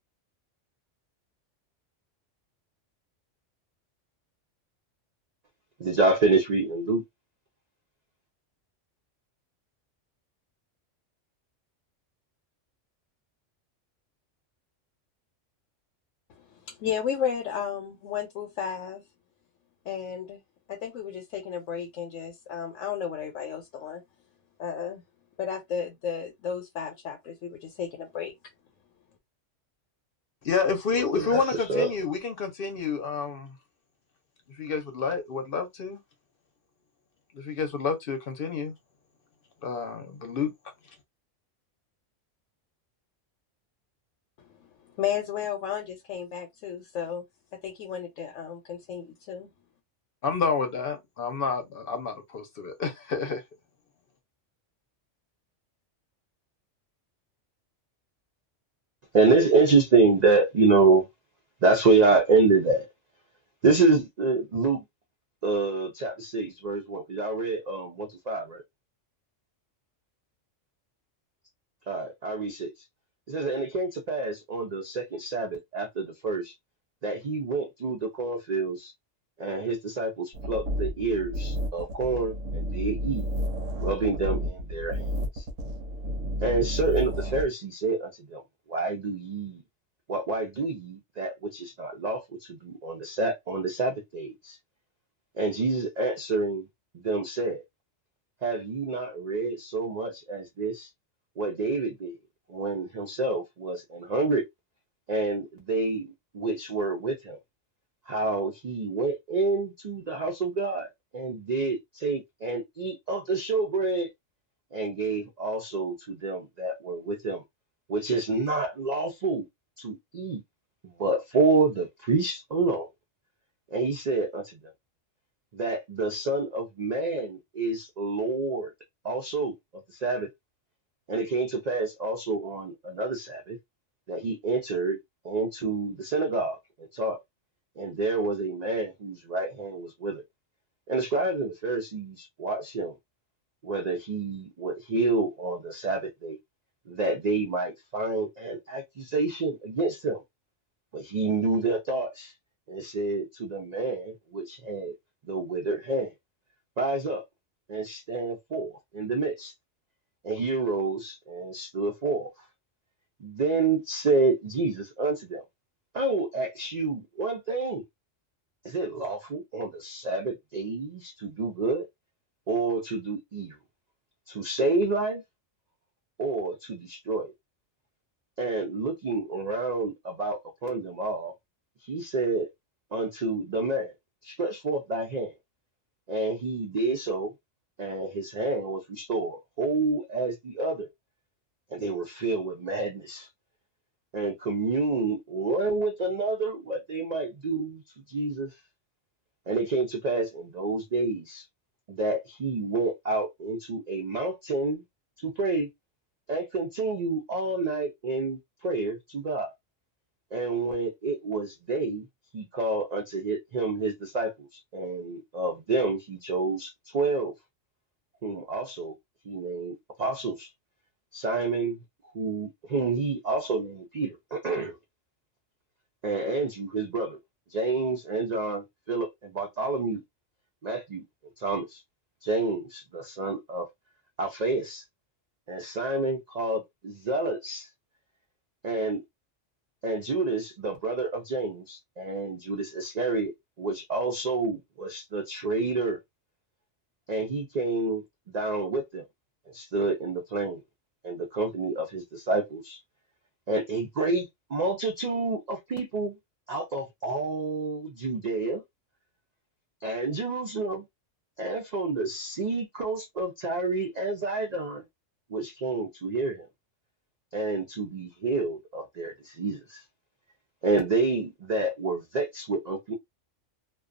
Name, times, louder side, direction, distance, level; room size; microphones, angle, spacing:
voice 1, 5.8-7.0 30.9-31.9 59.1-61.1 61.6-62.9 63.6-64.8 65.4-68.6 71.9-72.8 73.3-76.5 77.0-78.9 79.4-83.3 83.8-85.5 86.4-88.4 88.7-89.6 90.1-94.6 95.4-96.7 96.9-97.6 98.4-100.9 101.4-102.1 102.5-104.4 105.1-107.4 108.1-110.9 111.1-114.1 114.7-117.4 117.9-119.5 119.8-120.4 120.8-122.9 123.7-124.7 125.5-128.7 129.0-130.3 131.1-133.6 134.1-135.0 135.2-137.2 137.8-140.2 140.9-142.9 143.6-146.4 146.9-150.2 150.9-152.3 152.7-154.9 155.2-156.1 156.8-157.2 157.7-159.5 160.2-162.3 163.2-165.4 165.9-167.8 168.6-171.9 172.5-173.6 174.3-175.2 176.2-177.3 178.4-181.3 181.8-182.5 182.9-183.9 184.2-185.3 186.1-187.3 187.8-190.9 191.7-193.3 194.1-197.8 198.1-198.6 199.5-201.4 201.9-204.8 205.2-205.7 206.3-209.5 210.3-212.1 212.3-217.3 218.2-218.9 219.3-220.5 221.1-221.8 222.1-224.7 226.0-227.2 227.5-230.0 230.6-231.0 231.4-231.8 232.2-233.7 234.2-234.8 235.5-237.7 238.6-239.0 239.8-243.3 243.6-246.0 247.1-249.0 249.5-250.6 251.0-252.8 253.5-256.2 256.5-258.6 259.8-260.8 261.4-264.8 265.3-266.5 267.3-269.8 270.6-272.9, right 3 dB, 55° right, 0.4 m, -28 dB
voice 2, 16.3-19.0 19.8-20.4 20.7-24.0 24.6-25.0 25.4-28.3 44.4-47.2 47.6-49.5, left 8 dB, 85° left, 1.0 m, -33 dB
voice 3, 30.4-33.6 34.6-36.0 37.3-38.7 39.6-40.5 50.2-53.4, left 5 dB, 55° left, 0.8 m, -29 dB
sound 1, 80.3-87.4, equal, 80° right, 0.9 m, -31 dB
2.3 x 2.2 x 2.4 m
omnidirectional pair, 1.3 m